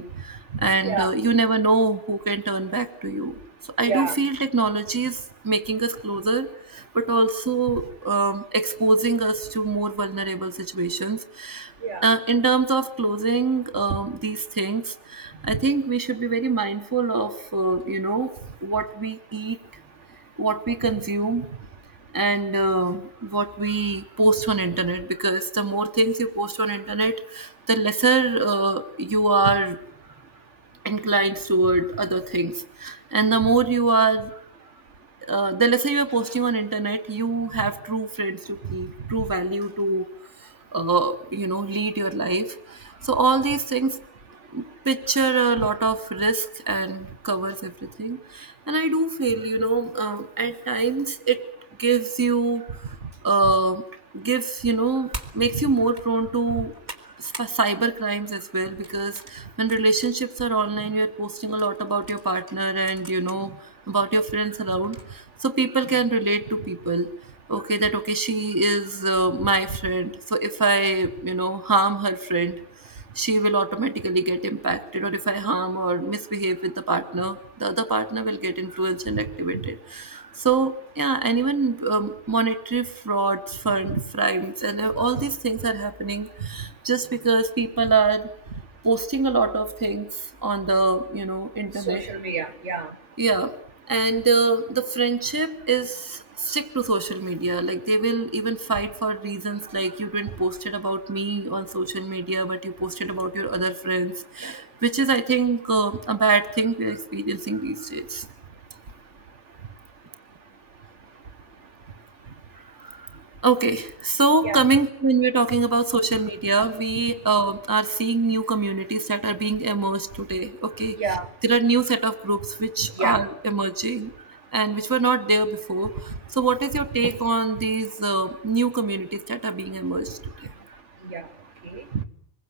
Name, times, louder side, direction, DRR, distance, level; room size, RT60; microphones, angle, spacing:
voice 1, 0.0-3.4 3.8-11.7 12.0-18.3 18.6-19.6 20.4-21.5 22.1-29.8 30.8-34.3 35.2-40.1 40.4-44.0 44.5-51.5 51.8-53.0 53.2-53.8 54.1-56.7 57.2-67.1 67.5-72.6 72.9-88.3 88.8-92.0 93.2-93.5 93.9-108.2 112.8-113.1 113.4-130.5, right 3 dB, 15° right, 9 dB, 1.4 m, -24 dB
voice 2, 3.8-4.2 11.8-12.1 15.5-15.6 29.4-29.5 69.7-69.8 79.1-79.2 79.5-79.7 83.7-84.0 85.2-85.3 91.9-92.9 114.4-114.6 121.0-121.3 123.0-123.2 131.0-131.3 131.6-132.0, right 5 dB, 85° right, 9 dB, 1.8 m, -28 dB
sound 1, 55.1-55.4 55.8-56.1 56.5-57.5 57.9-58.2 58.8-60.1 60.6-60.7 61.6-63.4 63.9-64.0 64.8-65.2, right 1 dB, 40° right, 2.8 m, -40 dB
25.5 x 21.5 x 8.1 m, 0.68 s
omnidirectional pair, 1.2 m